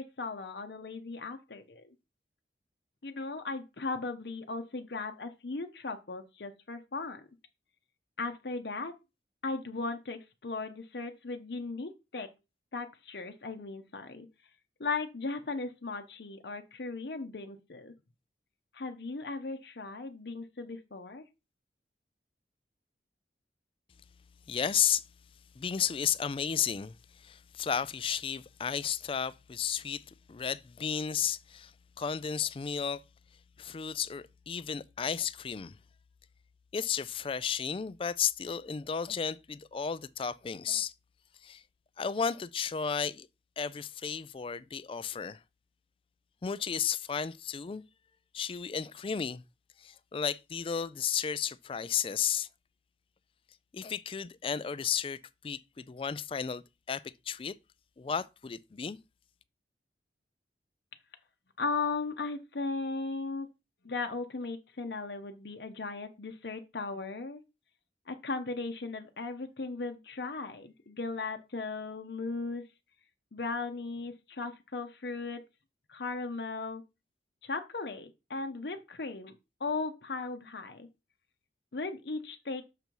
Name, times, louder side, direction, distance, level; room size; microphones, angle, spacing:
voice 1, 0.0-1.8 3.0-7.2 8.2-8.9 9.4-12.3 12.7-14.3 14.8-17.9 18.7-21.2 61.6-63.5 63.8-67.4 68.1-72.6 73.3-75.4 75.9-76.8 77.4-79.3 79.6-80.9 81.7-82.6, left 3 dB, 70° left, 0.8 m, -37 dB
voice 2, 24.5-25.0 25.6-33.0 33.6-35.8 36.7-40.9 41.4-41.6 42.0-43.3 43.6-45.4 46.4-47.8 48.3-49.4 49.8-52.5 53.7-57.6 58.0-59.0, left 7 dB, 30° left, 0.3 m, -33 dB
6.7 x 5.3 x 4.6 m
head